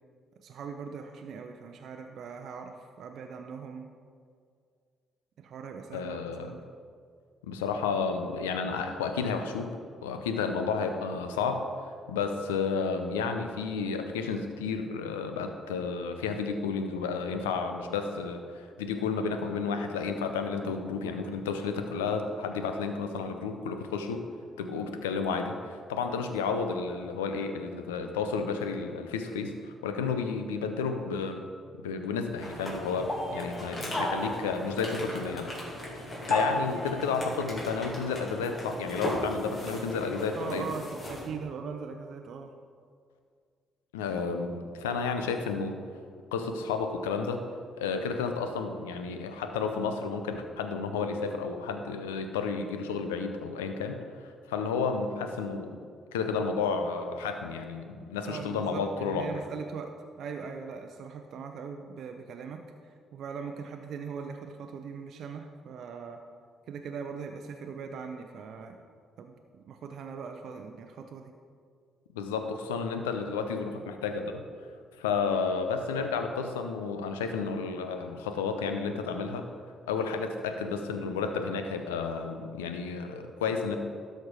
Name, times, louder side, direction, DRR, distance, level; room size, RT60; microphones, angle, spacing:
voice 1, 0.4-3.9 5.4-6.7 40.3-42.5 58.2-66.2 66.7-68.8 69.2-71.3, right 6 dB, 65° right, 4 dB, 0.6 m, -40 dB
voice 2, 5.9-6.5 7.4-11.7 12.1-24.2 24.6-31.4 31.8-35.5 35.8-40.6 43.9-45.8 46.3-47.4 47.7-55.8 56.1-59.3 72.1-74.4 75.0-79.4 79.9-83.8, left 5 dB, 90° left, 6 dB, 0.6 m, -32 dB
sound 1, 32.4-41.3, left 1 dB, 40° left, 2.6 m, -35 dB
12.5 x 4.5 x 4.8 m, 2.1 s
hypercardioid pair, 50°, 0 cm